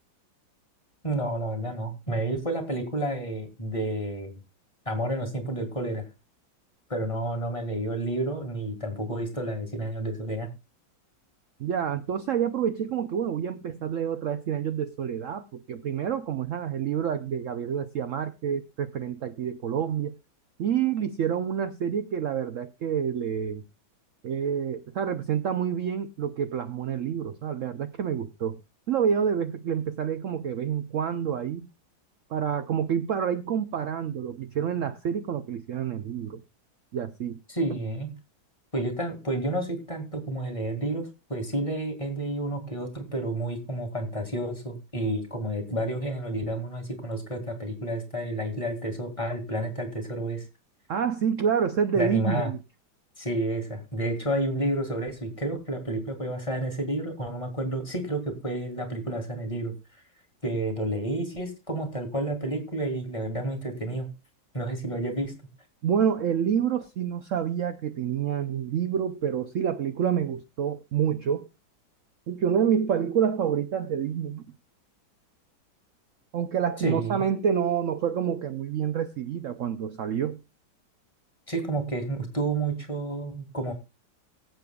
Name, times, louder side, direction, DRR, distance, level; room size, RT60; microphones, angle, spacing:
voice 1, 1.0-4.4 4.9-6.0 6.9-10.5 37.5-38.1 38.7-50.4 51.9-52.5 53.2-59.7 60.4-64.1 64.5-65.3 76.8-77.3 81.5-83.7, right 1 dB, 15° left, 3 dB, 2.1 m, -30 dB
voice 2, 11.6-20.1 20.6-23.6 24.2-28.6 28.9-31.7 32.3-36.4 36.9-37.4 50.9-52.6 65.8-71.5 72.3-74.4 76.3-80.4, right 8 dB, 70° right, 10 dB, 0.7 m, -28 dB
23.0 x 7.8 x 2.3 m, 0.26 s
omnidirectional pair, 2.2 m